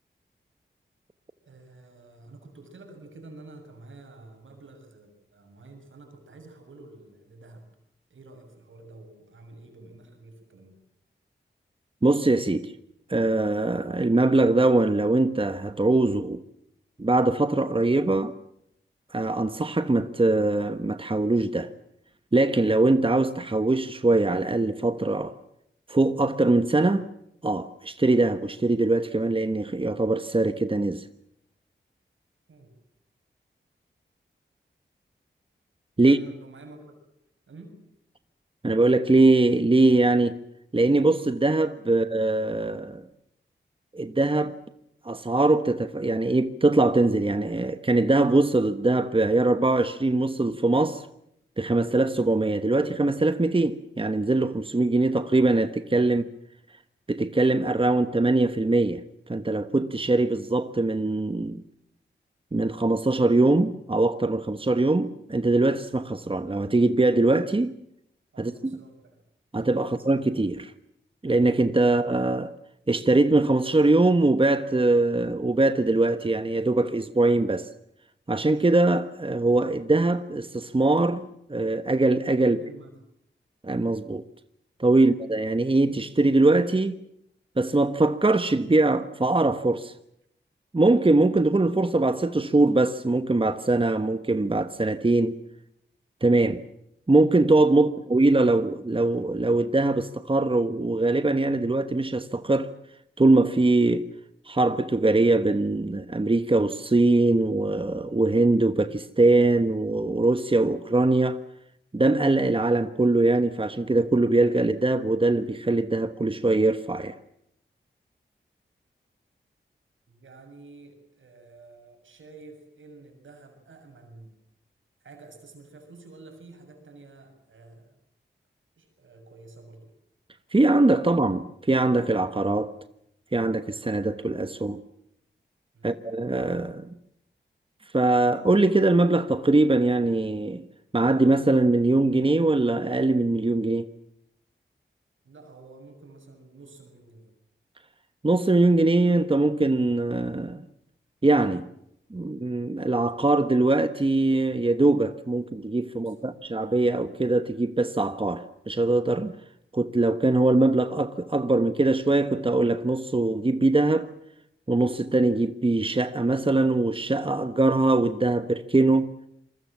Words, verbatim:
آه، انا كنت قلت لك قبل كده ان انا كان معايا مبلغ آه، معين، فانا كنت عايز احوله ل- لذهب. ايه رايك في الحوار ده، واعمل ايه بما انك خبير في الكلام ده؟ بص يا سيدي، آه المبلغ ده لو انت هتعوزه بعد فترة قريبة، آه انصحك ما ت- ما تحولوش ده. لكن لو انت عاوز تحوشه شوية على الاقل فترة فوق اكتر من سنة، اه اشتري دهب واشتري دلوقتي كمان لان يعتبر السعر كده نزل. مم. يعني ليه؟ لو معايا مبلغ. مم؟ انا بقول لك ليه ليه يعني. لاني بص الذهب، آه، الذهب اسعاره بتتف... يعني ايه بتطلع وتنزل. يعني كان الذهب وصل الذهب بعيار اربعة وعشرين وصل في مصر ب خمسة آلاف وسبعمية، دلوقتي خمسة آلاف ومئتين، يعني نزل له خمسمية جنيه تقريبا. يعني بتتكلم بتتكلم اراوند ثمانية في المية. فانت لو كنت شاري بالظبط من من خمستاشر يوم او اكتر من خمستاشر يوم، انت دلوقتي اسمك خسران. لو هتيجي تبيع دلوقتي هبقى هتسمع خسران فعلا. هتبقى خسران كتير. لانك انت آه، اشتريت من خمستاشر يوم وبعت، آه، وبعت دلوقتي يعني يا دوبك اسبوعين بس. عشان كده آه، هو الذهب استثمار آه، اجل طويل اجل المدى. آه، مظبوط. طويل المدى. يعني ايه تشتري دلوقتي بس ما تفكرش تبيع في اقرب فرصة. ممكن ممكن تكون الفرصة بعد ست شهور، بس ممكن بعد سنة، ممكن بعد سنتين. تمام. ممكن تقعد مدة طويلة لو لو لو الذهب استقر، وغالبا يعني دلوقتي مش هيستقر طول ما في حرب تجارية بين أمريكا والصين و- وهند وباكستان وروسيا وأوكرانيا. ده مقلق العالم كله يعني، فعشان كده كله بيلجأ للذهب، وده اللي بيخلي الذهب كل شوية يرفع يعني. يعني آه، شايف ان الذهب امن حاجه استثمر فيها فلوسي، ولا في حاجات تانية آه، آه، كويسه برضو؟ في عندك طبعا، في عندك العقارات، في عندك السندات والأسهم. مم. آه، فقول لي كده المبلغ تقريبا يعني معدي مثلا مليون جنيه ولا أقل من مليون جنيه؟ لا، هو ممكن مثلا نص مليون جنيه. نص مليون جنيه أنت ممكن، آه، يعني م، العقار دلوقتي يا دوبك ممكن تجيب في منطقة شعبية أو كده، تجيب بس عقار مش هتقدر. كنت لو كان هو المبلغ أك- أكبر من كده شوية كنت أقول لك نص وجيب بيه دهب، والنص التاني جيب بيه شقة مثلا، والشقة أجرها والدهب اركنه.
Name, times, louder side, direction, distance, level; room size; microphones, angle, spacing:
voice 1, 1.4-7.7 8.1-10.8 32.5-32.7 36.0-37.0 37.5-37.8 41.9-42.0 68.3-69.2 69.8-69.9 82.4-82.9 97.7-97.9 120.1-124.3 125.0-127.9 128.7-129.9 135.7-136.0 145.2-147.3 156.0-156.3, right 3 dB, 85° right, 6.8 m, -49 dB
voice 2, 12.0-12.7 13.1-16.4 17.0-18.3 19.1-21.7 22.3-25.3 25.9-27.1 27.4-31.0 36.0-36.2 38.6-40.4 40.7-43.0 43.9-44.5 45.0-51.1 51.6-56.2 57.1-59.0 59.3-61.6 62.5-67.7 68.4-68.8 69.5-70.7 71.2-72.5 72.9-77.7 78.3-82.6 83.6-84.2 84.8-87.0 87.6-89.9 90.7-95.4 96.2-96.6 97.1-102.7 103.2-104.0 104.5-111.4 111.9-117.1 130.5-132.7 133.3-134.8 135.8-136.9 137.9-140.6 140.9-143.9 148.2-150.6 151.2-151.6 152.1-159.3 159.7-164.1 164.7-169.1, right 2 dB, 25° right, 1.3 m, -22 dB
27.0 x 21.5 x 7.4 m
cardioid pair, 45°, 20 cm